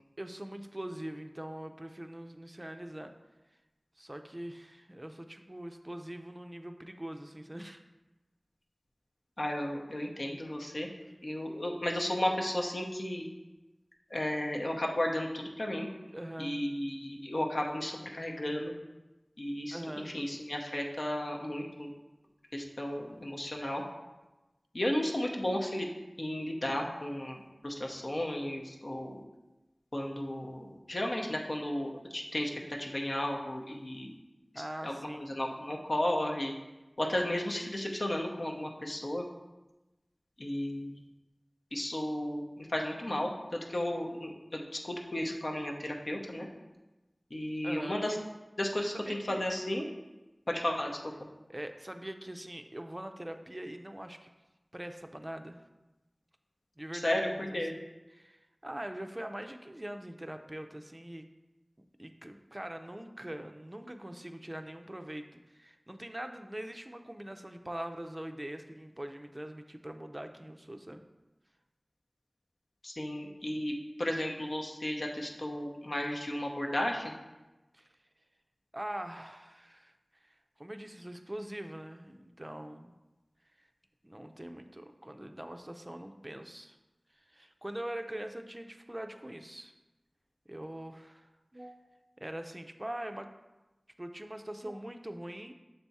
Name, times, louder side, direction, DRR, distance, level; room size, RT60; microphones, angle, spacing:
voice 1, 0.2-3.1 4.0-7.8 16.1-16.6 19.7-20.1 34.5-35.3 47.6-48.0 48.9-49.4 51.5-54.3 54.7-55.6 56.8-57.2 57.5-57.9 58.1-61.2 62.0-71.0 77.7-77.9 78.7-79.9 80.2-82.9 83.6-83.7 84.0-86.8 87.2-89.7 90.5-91.9 92.2-93.3 94.0-95.5, right 1 dB, 25° right, 6 dB, 0.4 m, -42 dB
voice 2, 9.4-10.9 11.2-13.3 14.1-15.9 16.4-18.7 19.4-21.9 22.5-23.8 24.7-25.9 26.2-29.2 29.9-34.1 34.5-36.5 37.0-39.2 40.4-41.0 41.7-43.3 43.7-46.5 47.3-48.2 48.6-49.8 50.5-50.9 56.9-57.7 72.8-73.7 74.0-77.1, left 1 dB, 70° left, 1 dB, 0.7 m, -34 dB
6.8 x 3.5 x 4.1 m, 1.1 s
wide cardioid pair, 45°, 0 cm